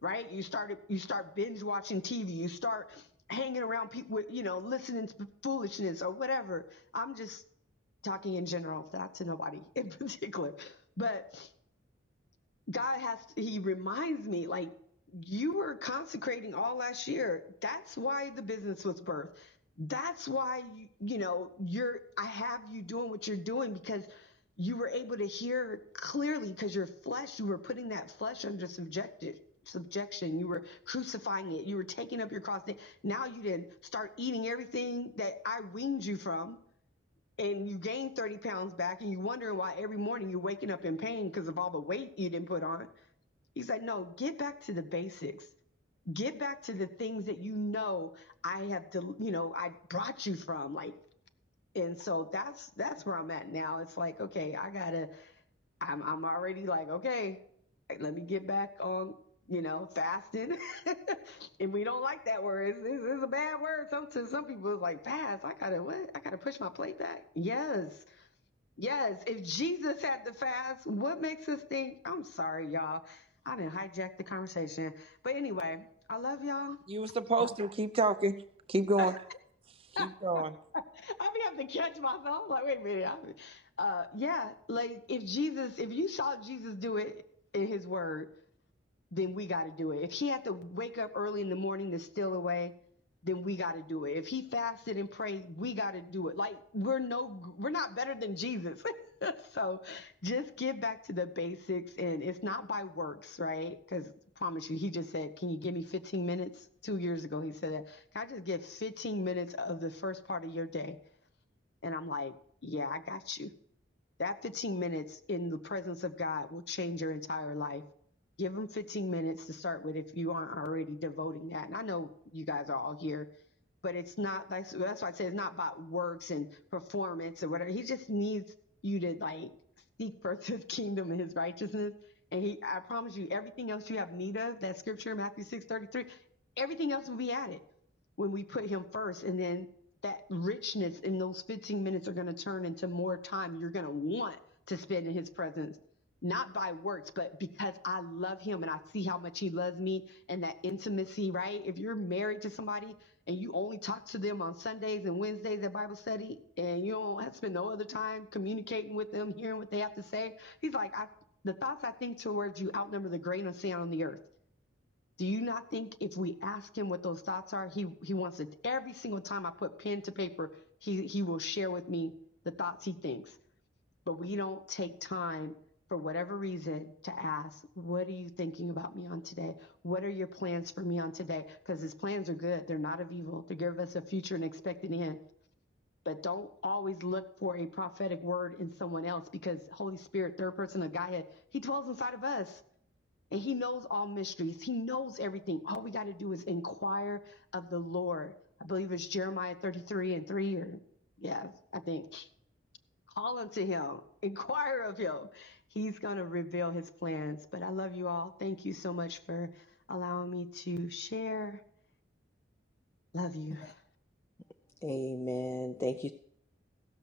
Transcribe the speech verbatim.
right? You start, you start binge watching T V. You start hanging around people with, you know, listening to foolishness or whatever. I'm just talking in general, not to nobody in particular. But God has, to, he reminds me, like, you were consecrating all last year. That's why the business was birthed. That's why, you, you know, you're, I have you doing what you're doing, because you were able to hear clearly, because your flesh, you were putting that flesh under subjected, subjection. You were crucifying it. You were taking up your cross. Now you didn't start eating everything that I weaned you from, and you gained thirty pounds back, and you're wondering why every morning you're waking up in pain because of all the weight you didn't put on. He's like, no, get back to the basics. Get back to the things that you know I have to, you know, I brought you from, like, and so that's, that's where I'm at now. It's like, okay, I gotta, I'm, I'm already like, okay, let me get back on, you know, fasting. And we don't like that word. It's, it's, it's a bad word. Some, to some people it's like, fast. I gotta, what? I gotta push my plate back. Yes. Yes. If Jesus had to fast, what makes us think, I'm sorry, y'all, I didn't hijack the conversation. But anyway, I love y'all. You were supposed to keep talking. Keep going. Keep going. I mean, I have to catch myself. Like, wait a minute. I, uh, yeah, like if Jesus, if you saw Jesus do it in his word, then we got to do it. If he had to wake up early in the morning to steal away, then we got to do it. If he fasted and prayed, we got to do it. Like, we're no, we're not better than Jesus. So just get back to the basics, and it's not by works, right? Because I promise you, he just said, can you give me fifteen minutes? Two years ago, he said that. Can I just get fifteen minutes of the first part of your day? And I'm like, yeah, I got you. That fifteen minutes in the presence of God will change your entire life. Give them fifteen minutes to start with if you aren't already devoting that. And I know you guys are all here, but it's not, that's, that's why I say it's not about works and performance or whatever. He just needs you to, like, seek first his kingdom and his righteousness. And he, I promise you, everything else you have need of, that scripture, Matthew six thirty-three, everything else will be added when we put him first. And then that richness in those fifteen minutes are going to turn into more time you're going to want to spend in his presence. Not by works, but because I love him and I see how much he loves me, and that intimacy, right? If you're married to somebody and you only talk to them on Sundays and Wednesdays at Bible study, and you don't have to spend no other time communicating with them, hearing what they have to say, he's like, I, the thoughts I think towards you outnumber the grain of sand on the earth. Do you not think if we ask him what those thoughts are, he he wants it every single time I put pen to paper, he he will share with me the thoughts he thinks. But we don't take time, for whatever reason, to ask, what are you thinking about me on today? What are your plans for me on today? Because his plans are good. They're not of evil. They give us a future and expected end. But don't always look for a prophetic word in someone else, because Holy Spirit, third person of Godhead, he dwells inside of us. And he knows all mysteries. He knows everything. All we got to do is inquire of the Lord. I believe it's Jeremiah thirty-three and three, or yeah, I think. Call unto him. Inquire of him. He's going to reveal his plans. But I love you all. Thank you so much for allowing me to share. Love you. Amen. Thank you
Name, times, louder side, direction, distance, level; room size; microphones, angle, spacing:
voice 1, 0.0-7.4 8.0-11.5 12.7-14.7 15.1-19.5 19.8-24.3 24.6-29.4 29.7-33.6 33.9-36.6 37.4-42.9 43.6-45.4 46.1-50.9 51.7-55.3 55.8-57.4 57.9-59.1 59.5-68.0 68.8-76.8 77.4-77.5 79.0-79.2 80.0-80.4 80.9-87.2 87.5-88.3 89.1-92.7 93.2-99.0 99.2-111.0 111.8-112.3 112.6-113.5 114.2-117.8 118.4-123.3 123.8-126.5 126.7-128.5 128.8-129.5 130.0-131.9 132.3-136.2 136.6-137.6 138.2-139.7 140.0-144.4 144.7-145.8 146.2-152.9 153.3-161.1 161.4-164.2 165.2-170.5 170.8-172.1 172.4-173.3 174.1-175.5 175.9-185.2 186.1-191.2 191.5-192.6 193.3-198.3 198.6-200.8 201.2-202.3 203.2-209.5 209.9-211.6 213.1-213.8, left 3 dB, 60° left, 0.8 m, -35 dB
voice 2, 76.9-78.3 78.7-79.1 80.0-80.5, right 2 dB, 30° right, 0.6 m, -29 dB
voice 3, 214.8-216.1, left 1 dB, 15° left, 0.4 m, -35 dB
15.5 x 6.9 x 6.2 m
head